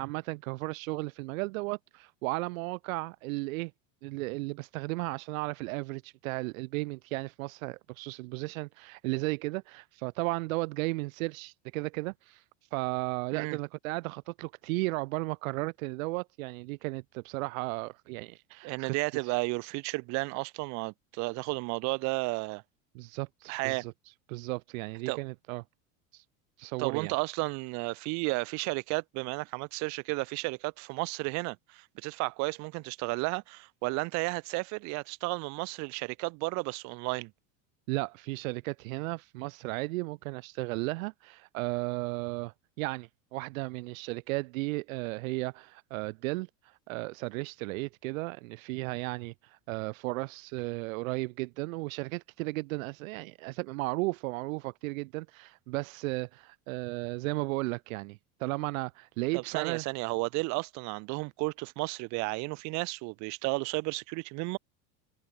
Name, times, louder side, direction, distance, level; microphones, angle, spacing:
voice 1, 0.0-3.7 4.0-12.4 12.7-18.9 19.3-19.4 22.9-23.9 24.3-25.6 26.1-26.2 26.6-27.1 37.9-46.5 46.9-59.8, right 23 dB, 80° right, 0.7 m, -35 dB
voice 2, 18.6-22.6 23.5-23.8 25.1-25.2 26.8-37.3 59.3-64.6, right 28 dB, 45° right, 0.9 m, -33 dB
supercardioid pair, 160°, 40 cm